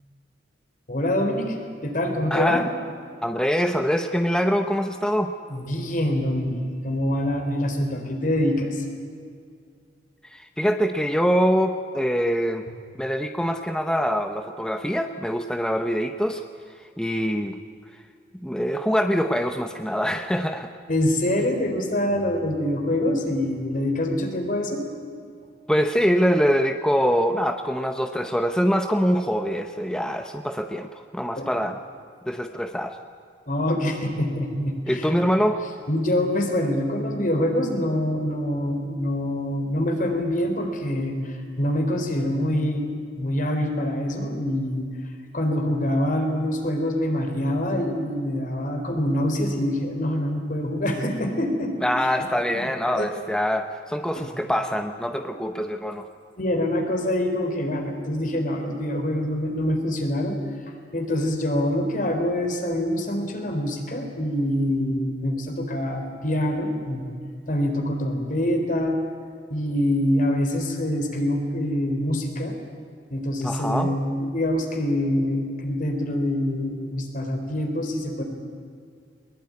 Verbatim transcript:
Hola Dominic, ¿qué tal? ¿Cómo te va? Ah, Andrés, Andrés, qué milagro, ¿cómo has estado? Bien, Dominic, ¿cómo va la- el asunto? ¿A qué te dedicas? Fíjate que yo eh, me dedico más que nada a la fotografía, me gusta grabar videitos y eh, jugar videojuegos más que nada. ¿En serio te gustan lo- los videojuegos y le dedicas mucho tiempo a eso? Pues sí, le, le dedico nada, pues como unas dos, tres horas. Es más como un hobby ese, ya es un pasatiempo, nomás para desestresar. Ok. ¿Y tú, mi hermano? Yo, pues bueno, yo con los videojuegos no, no, no, no me fue muy bien porque no me considero muy, muy hábil para eso y cuando jugaba algunos juegos me mareaba y, y me daba como náuseas y dije, no, no, no puedo jugar. Ah, está bien, no, es, ya son cosas que pasan, no te preocupes, mi hermano. Y era una cosa ahí como que, bueno, entonces dije, no, los videojuegos no me, no me funcionaron. Entonces yo lo que hago es, a mí me gusta mucho la música y me gusta tocar piano y también toco trompeta y a veces eh, escribo eh, música. Entonces, Ajá. eh, digamos que, que dentro de mis pasatiempos, sí se puede.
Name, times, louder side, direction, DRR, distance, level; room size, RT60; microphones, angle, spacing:
voice 1, 0.9-2.6 5.5-8.8 20.9-24.8 31.4-31.5 33.5-35.2 35.9-44.9 45.3-51.7 52.2-52.3 52.5-53.1 54.2-54.3 56.4-60.4 60.9-67.1 67.5-69.0 69.5-72.5 73.1-78.2, left 1 dB, 50° left, 4 dB, 4.0 m, -25 dB
voice 2, 2.3-2.7 3.2-5.3 10.2-12.7 13.0-16.4 17.0-17.6 18.4-20.7 25.7-31.8 32.2-33.0 34.9-35.6 51.8-56.1 73.4-73.9, equal, 5° left, 6 dB, 0.7 m, -24 dB
22.0 x 21.5 x 9.6 m, 2.3 s
head